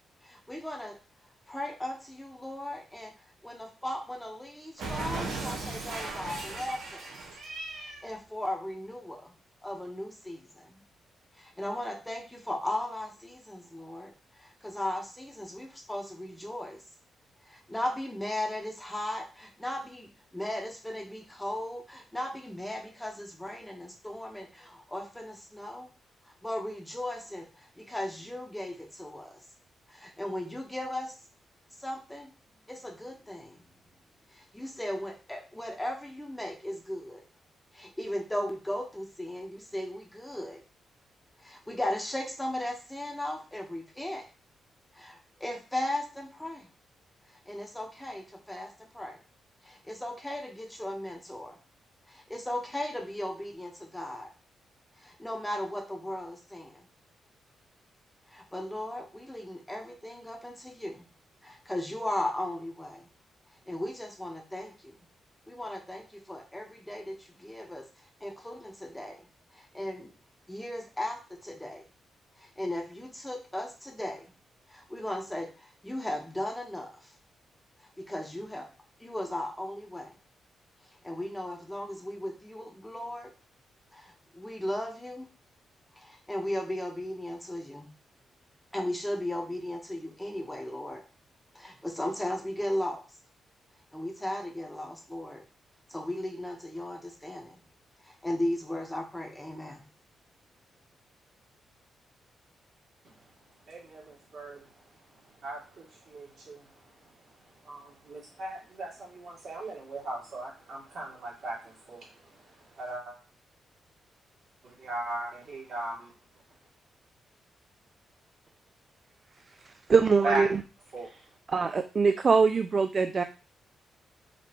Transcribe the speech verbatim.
We're going to pray unto you, Lord, and when the when the leaves fall, we're going to say those are blessings and for a renewal of a new season. And I want to thank you for all our seasons, Lord, because our seasons, we're supposed to rejoice. Not be mad that it's hot, not be mad it's finna be cold, not be mad because it's raining and storming or finna snow, but rejoicing because you gave it to us. And when you give us something, it's a good thing. You said when, whatever you make is good. Even though we go through sin, you said we good. We got to shake some of that sin off and repent and fast and pray. And it's okay to fast and pray. It's okay to get you a mentor. It's okay to be obedient to God, no matter what the world is saying. But Lord, we leading everything up into you because you are our only way. And we just want to thank you. We want to thank you for every day that you give us, including today and years after today. And if you took us today, we're going to say, you have done enough because you have you is our only way. And we know as long as we with you, Lord, we love you and we'll be obedient to you. And we should be obedient to you anyway, Lord. But sometimes we get lost. And we tired of getting lost, Lord. So we lead unto your understanding. And these words I pray, amen. Amen, Miz Bird. I appreciate you. Um, Miz Pat, you got something you want to say? I'm in a warehouse, so I, I'm kind of like back and forth. Uh, yeah, hey, um, Good morning. Uh, Nicole, you broke that down.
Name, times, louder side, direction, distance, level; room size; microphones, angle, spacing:
voice 1, 0.2-1.0 1.5-3.1 3.4-7.2 7.8-9.3 9.6-10.8 11.3-16.8 17.4-25.9 26.2-29.4 29.9-31.1 31.8-32.3 32.7-33.6 34.3-37.2 37.7-40.6 41.4-44.2 44.9-46.7 47.3-49.2 49.6-51.6 52.1-54.3 55.0-56.9 58.3-61.1 61.4-63.1 63.7-64.9 65.5-67.8 68.2-69.2 69.5-70.1 70.5-71.8 72.4-74.3 74.7-77.1 78.0-78.7 79.0-80.1 81.0-83.3 83.9-85.3 85.9-87.9 88.7-91.0 91.5-93.0 93.9-95.4 95.9-97.6 98.0-99.8, left 1 dB, 10° left, 1.0 m, -36 dB
Cat, 4.8-8.1, right 3 dB, 90° right, 1.1 m, -37 dB
voice 2, 103.7-104.7 105.4-106.7 107.6-113.2 114.6-116.1 120.2-120.5 120.9-121.1, right 2 dB, 65° right, 2.3 m, -38 dB
voice 3, 119.9-120.6 121.5-123.2, right 5 dB, 45° right, 0.3 m, -23 dB
5.0 x 3.2 x 2.9 m
cardioid pair, 80°, 0 cm